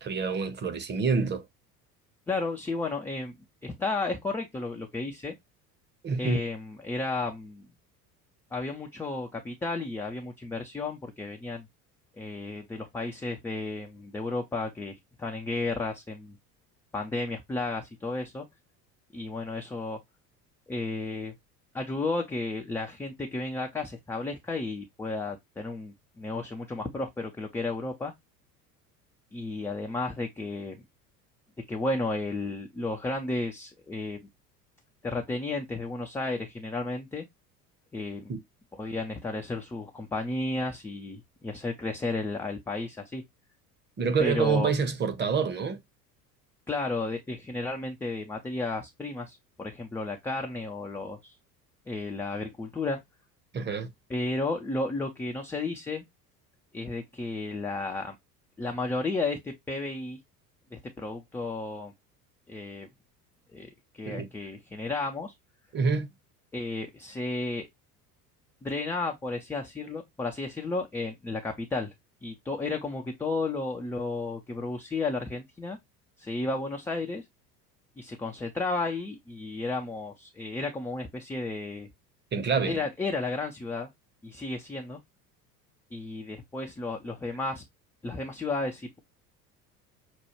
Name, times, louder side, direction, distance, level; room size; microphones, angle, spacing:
voice 1, 0.0-1.4 6.0-6.4 38.3-38.4 44.0-45.8 53.5-53.9 64.1-64.3 65.7-66.1 82.3-82.8, right 5 dB, 20° right, 0.8 m, -27 dB
voice 2, 2.3-3.4 3.6-5.3 6.2-7.7 8.5-11.7 12.2-16.4 16.9-18.5 19.1-20.0 20.7-21.3 21.7-28.1 29.3-30.8 31.7-34.2 35.0-37.2 37.9-38.3 38.7-43.2 44.2-44.7 46.7-51.3 51.9-53.0 54.1-56.0 56.7-58.2 58.6-60.2 60.7-61.9 62.5-62.9 63.5-65.3 66.5-67.7 68.6-71.9 72.2-75.8 76.2-77.2 78.0-81.9 82.6-83.9 84.2-85.0 85.9-87.6 88.0-89.0, left 3 dB, 5° left, 0.3 m, -33 dB
6.3 x 2.2 x 2.9 m
figure-of-eight pair, 70°, 48 cm